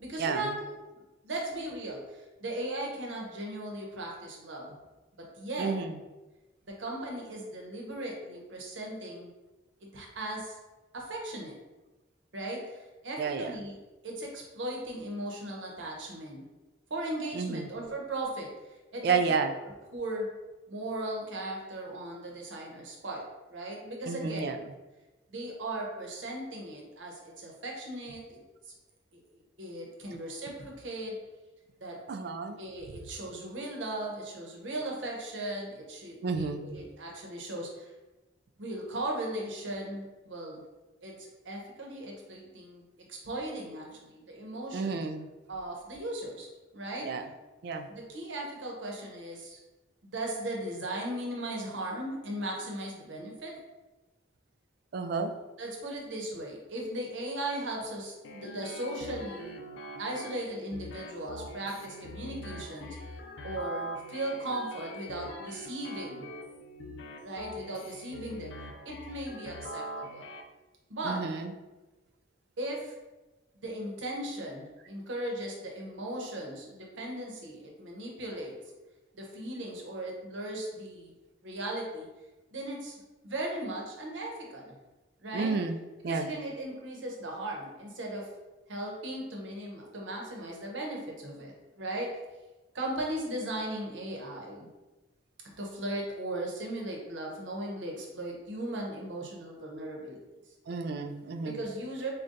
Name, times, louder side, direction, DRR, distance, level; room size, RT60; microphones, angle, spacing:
voice 1, 0.0-4.7 5.1-5.8 6.7-9.3 9.8-10.6 10.9-11.5 12.3-13.8 14.0-16.4 16.9-19.4 19.9-20.3 20.7-24.5 25.3-28.4 29.1-31.2 31.8-32.0 32.6-37.9 38.6-40.6 41.0-45.0 45.5-47.1 47.9-49.6 50.0-53.6 55.6-59.6 60.0-63.2 63.4-66.3 67.2-68.5 68.8-70.3 70.9-71.3 72.6-73.0 73.5-78.6 79.1-81.1 81.4-82.1 82.5-84.7 85.2-85.6 86.0-88.3 88.7-92.1 92.7-94.7 95.4-100.2 101.4-102.1, right 1 dB, 80° right, -1 dB, 0.8 m, -37 dB
voice 2, 5.6-5.9 13.2-13.5 17.3-17.6 19.0-19.5 24.1-24.6 32.1-32.6 36.2-36.7 44.7-45.3 47.1-47.2 47.6-47.9 54.9-55.3 71.0-71.5 85.3-85.8 86.0-86.3 100.7-101.6, right 4 dB, 55° right, 8 dB, 0.3 m, -31 dB
sound 1, 58.2-70.4, equal, 75° left, 0.4 m, -43 dB
3.7 x 2.2 x 3.8 m, 1.1 s
head